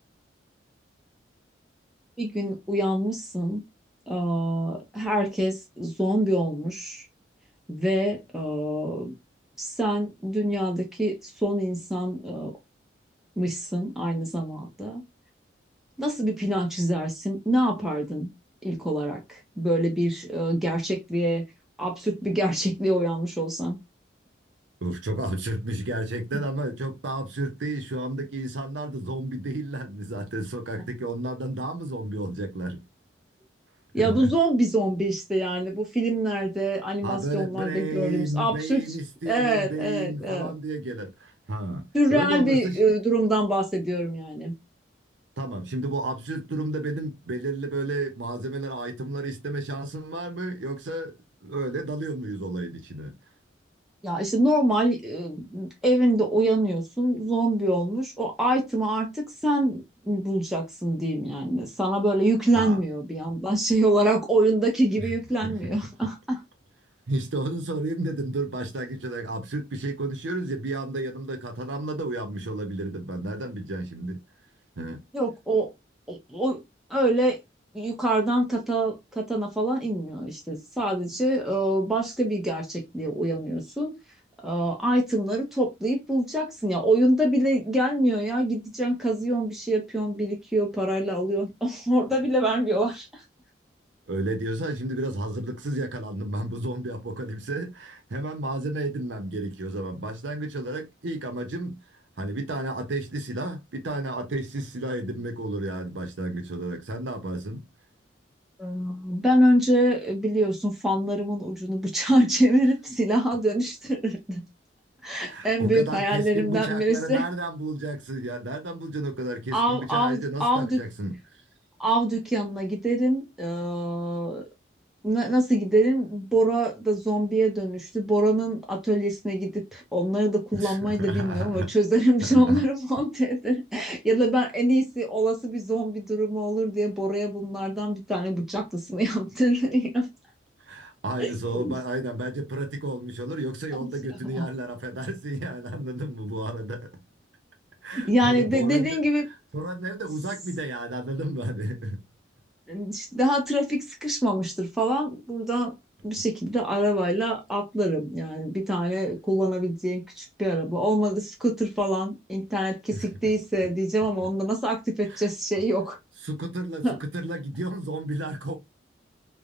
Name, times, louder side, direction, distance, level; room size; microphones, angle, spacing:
voice 1, 2.2-3.6 4.1-7.0 7.7-9.1 9.6-12.5 13.4-15.0 16.0-18.3 18.6-21.5 21.8-23.8 26.3-26.4 33.9-38.8 39.3-40.5 41.9-44.6 54.0-66.4 75.1-75.7 76.1-76.6 76.9-77.4 77.7-84.0 84.4-93.2 108.6-114.4 115.0-117.2 119.5-120.8 121.8-124.4 125.0-140.1 141.2-141.8 143.7-143.9 144.2-144.5 147.9-149.2 152.7-155.7 156.0-166.0 166.8-167.0, right 1 dB, ahead, 0.7 m, -25 dB
voice 2, 24.8-32.8 34.0-34.3 37.0-42.8 45.4-51.1 51.4-53.2 62.5-62.8 65.0-65.1 65.4-65.8 67.1-74.2 74.8-75.0 94.1-101.8 102.2-107.6 115.3-121.2 130.5-131.7 132.2-132.6 140.7-146.9 147.8-149.0 149.5-152.0 162.9-163.1 165.1-165.2 166.2-168.6, right 2 dB, 80° right, 0.7 m, -32 dB
3.3 x 2.1 x 2.5 m
head